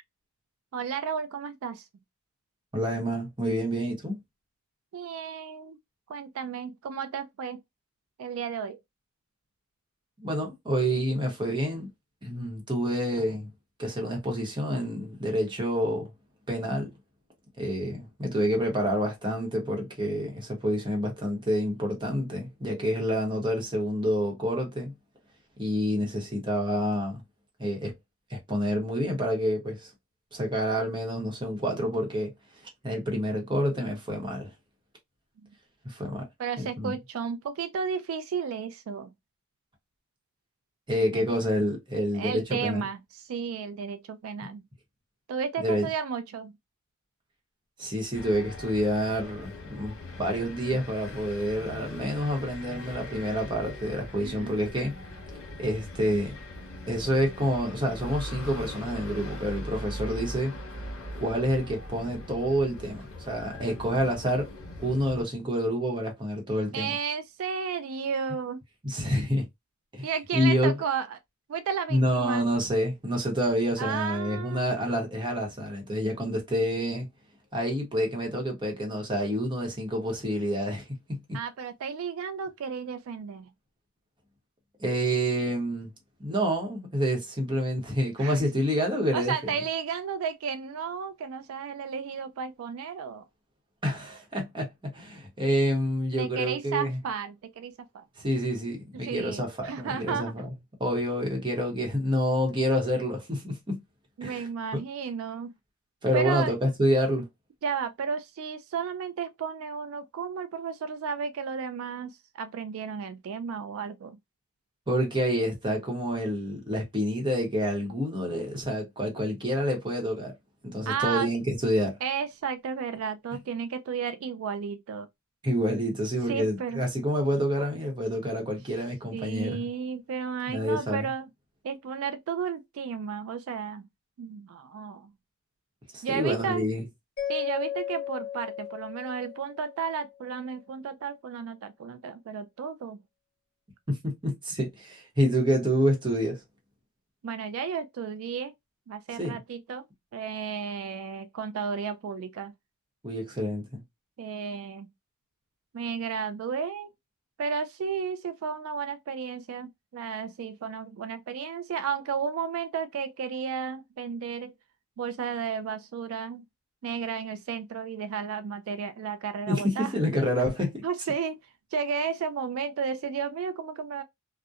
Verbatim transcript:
Hola Raúl, ¿cómo estás? Hola Emma, muy bien, bien, ¿y tú? Bien, cuéntame, ¿cómo te fue el día de hoy? Bueno, hoy me fue bien. Mm, Tuve que hacer una exposición en derecho penal. Eh, me tuve que preparar bastante porque esa exposición es bastante importante, ya que es la nota del segundo corte y necesitaba eh, ex- exponer muy bien para que pues sacara al menos, no sé, un cuatro porque en el primer corte me fue mal, me fue mal. Pero se escuchó un poquito difícil eso, Eh, ¿qué cosa? El, el el derecho penal. tema, sí, el derecho penal. ¿Tuviste que Dere- estudiar mucho? Sí, sí, tuve que estudiar mm, varios días para poder al menos aprenderme la primera parte de la exposición, porque es que este, eso es como, o sea, somos cinco personas en el grupo, pero el profesor dice cuál es el que expone todo el tema. O sea, escoge al azar uno de los cinco del grupo para exponer todo el tema. ¿En serio? Sí. ¿Y a quién Y le yo, tocó? ¿Fuiste la no, víctima? no sé, no sé todavía, o sea, es Ah, una, al a- es al azar. Entonces ya cuando esté ahí, puede que me toque, puede que no. O sea, hay uno de cinco posibilidades. ah, pero estáis ligando o queréis defender. Eh, no, es simplemente, ¿cómo así estoy ligando que O le sea, estáis defiendo? ligando de que no, que no seas el elegido para exponer o Em, yo te creo queréis que zafar, te queréis zafar. sí, sí, sí, me quiero Sí. zafar, me quiero zafar. Obvio, obvio, quiero que no quiero hacerlo. Me imagino. Pero Pero bueno, toca estudiarlo. ya va, pero si solamente expone uno, ¿cómo el profesor sabe que los demás aprendieron el tema o algo? Porque ahí está como el, la espinita de que a alguno le, o sea, cual, cualquiera le puede tocar. Entonces todos Ah, tienen que estudiar. exacto, es verdad, todos tienen que estudiar igualito. Igualito, sí, Sí, porque pero, así como me puede tocar a mí, le puede tocar a cualquiera de mis compañeros. sí, pero, ay, Nadie no, sabe. pero exponer todo el tema, o sea, no. Yo he Sí, visto, bueno, ahí. sí, yo he visto que por parte, por lo menos el punto tal, a fulano el punto tal, fulano tal, fulano tal, pero todo. Sí. ¿Y tú qué tú estudias? Bueno, ya yo estudié hace Sí. ratito eh, contaduría pública. Uy, excelente. Eh, Me gradué, pero sí, sí fue una buena experiencia. Ah, sí, fue una buena experiencia, aunque hubo un momento en que quería vender bolsas de basura negra en el centro y dejar la materia, la carrera botada. La carrera. Sí, llegué a ese momento de decir, Dios mío, ¿cómo que me va?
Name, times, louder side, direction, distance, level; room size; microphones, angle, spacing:
voice 1, 0.7-1.8 4.9-5.8 6.1-7.6 8.2-8.8 36.4-39.1 41.1-41.2 42.0-44.6 45.3-46.5 54.2-54.5 66.7-68.6 70.0-71.2 71.5-72.5 73.8-74.7 81.3-83.5 88.2-88.4 89.1-93.2 96.2-98.0 98.9-100.3 104.2-105.5 106.1-106.6 107.6-114.2 120.9-121.3 122.0-125.1 126.3-126.8 129.1-131.3 131.6-133.9 134.2-135.1 136.0-136.6 137.3-143.0 147.2-148.5 148.9-149.8 150.1-152.5 154.2-154.9 155.7-156.9 157.4-164.5 165.0-166.4 166.8-169.9 170.8-171.4 171.7-174.0, right 6 dB, 75° right, 0.3 m, -33 dB
voice 2, 2.7-4.2 10.2-11.9 12.2-13.5 13.8-16.1 16.5-16.9 17.6-24.9 25.6-27.2 27.6-27.9 28.3-29.9 30.3-32.3 32.8-34.5 35.8-36.3 36.6-37.0 40.9-42.8 45.6-45.9 47.8-55.0 55.6-56.4 56.9-60.5 61.2-64.5 64.8-66.9 68.8-69.5 69.9-70.7 71.9-77.1 77.5-81.4 84.8-85.9 86.2-89.3 93.8-97.0 98.2-100.4 100.8-103.8 104.2-104.8 106.0-107.2 114.9-120.3 120.6-122.0 125.4-129.7 130.5-131.1 135.9-136.8 143.9-146.4 149.2-149.4 153.0-153.8 169.5-170.8, equal, 20° right, 0.8 m, -28 dB
sound 1, 48.1-65.2, left 1 dB, 80° left, 1.0 m, -40 dB
Mallet percussion, 137.2-140.2, left 10 dB, 50° left, 0.9 m, -35 dB
2.7 x 2.1 x 2.3 m
head